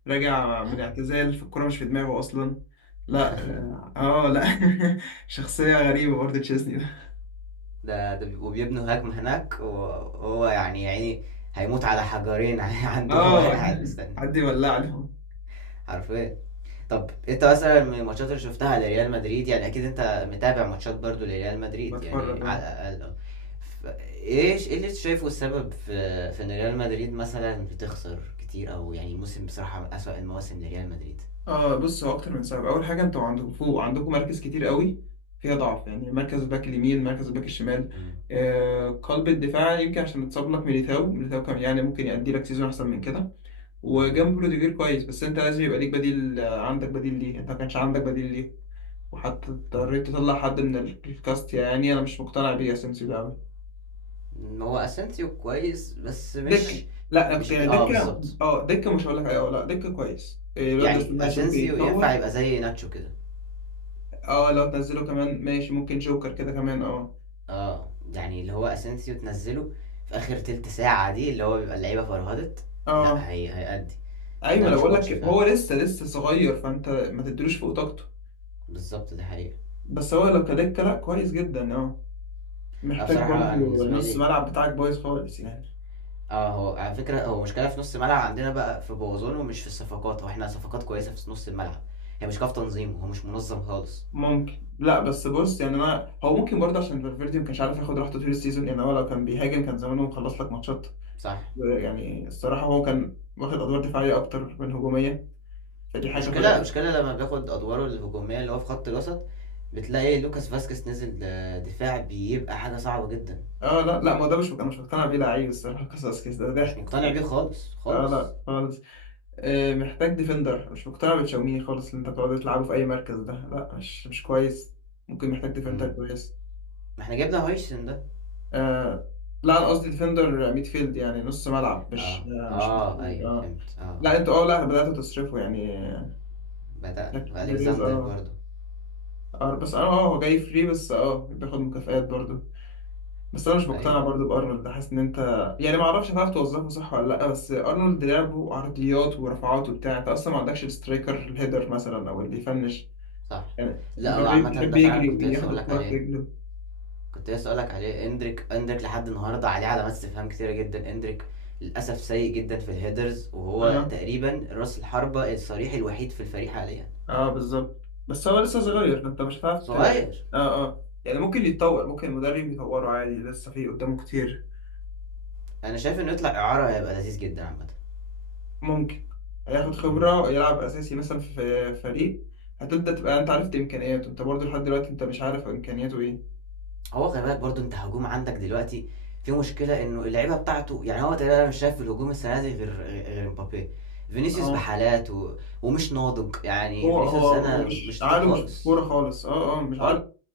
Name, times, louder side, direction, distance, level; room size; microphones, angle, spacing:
voice 1, 0.1-2.5 3.1-7.1 13.1-13.9 14.2-15.1 21.9-22.6 31.5-35.0 35.4-43.3 43.8-48.5 49.1-53.3 56.5-56.8 57.1-62.1 64.2-67.1 72.9-73.2 74.4-77.9 79.9-81.9 82.8-85.6 94.1-100.8 101.6-103.1 103.4-105.2 105.9-106.6 113.6-116.7 117.9-119.1 119.4-124.6 125.1-126.3 128.5-129.0 129.4-133.4 134.0-136.1 137.1-138.1 139.4-142.4 143.3-152.8 153.6-153.8 154.0-156.2 163.6-163.9 167.1-167.7 168.1-170.0 170.3-170.7 171.0-174.4 178.6-178.9 179.5-182.1 182.6-186.2 194.3-194.6 196.8-198.4 198.6-200.0, left 3 dB, 65° left, 1.0 m, -25 dB
voice 2, 7.8-14.1 15.5-16.3 16.6-31.1 37.9-38.1 43.9-44.2 49.7-49.9 54.3-56.8 57.4-58.1 60.8-63.1 67.5-69.6 70.1-72.5 73.0-73.9 74.5-75.3 78.7-79.5 83.0-84.2 86.3-91.8 92.2-94.0 101.2-101.5 106.1-109.2 109.7-113.4 116.9-118.0 125.6-125.9 127.0-128.0 132.0-132.2 132.5-134.1 136.8-138.2 143.7-143.9 153.3-153.5 154.0-155.9 157.3-161.1 161.6-166.8 168.7-168.8 169.7-170.1 175.6-177.6 179.9-180.1 186.9-188.8 189.2-193.6 194.1-198.4 199.8-200.0, right 3 dB, 60° right, 0.6 m, -27 dB
3.0 x 2.1 x 2.6 m
omnidirectional pair, 1.7 m